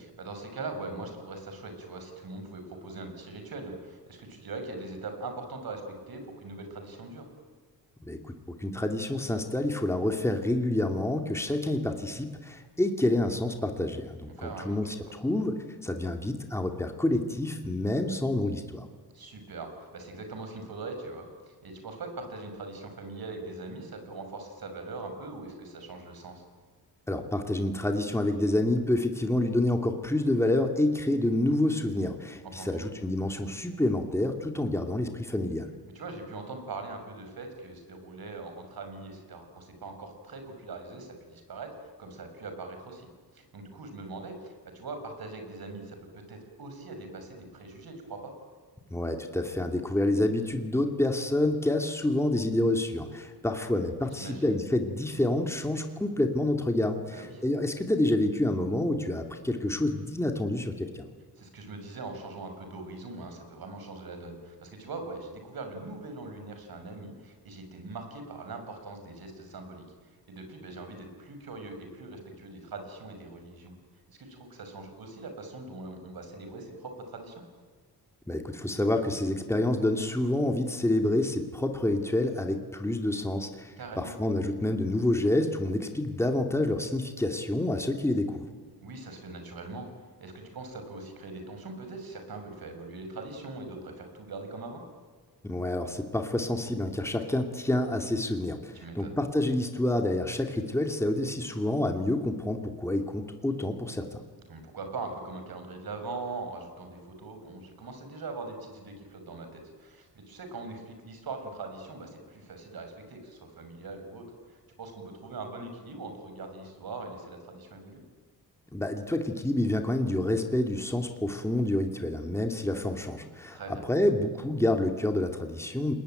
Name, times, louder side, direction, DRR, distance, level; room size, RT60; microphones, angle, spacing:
voice 1, 0.2-7.3 14.4-14.7 15.0-15.1 19.1-26.4 32.6-32.8 35.9-43.1 43.3-48.3 54.2-54.6 57.1-57.4 61.4-73.7 74.1-77.4 83.8-84.2 88.8-89.9 90.2-94.8 98.7-99.2 104.5-118.0 123.5-123.8, right 3 dB, 65° right, 6 dB, 6.3 m, -41 dB
voice 2, 8.0-18.9 27.1-35.7 48.9-61.1 78.3-88.5 95.4-104.2 118.7-125.9, left 1 dB, 5° left, 4 dB, 2.5 m, -28 dB
29.5 x 21.0 x 9.2 m, 1.5 s
cardioid pair, 110°, 39 cm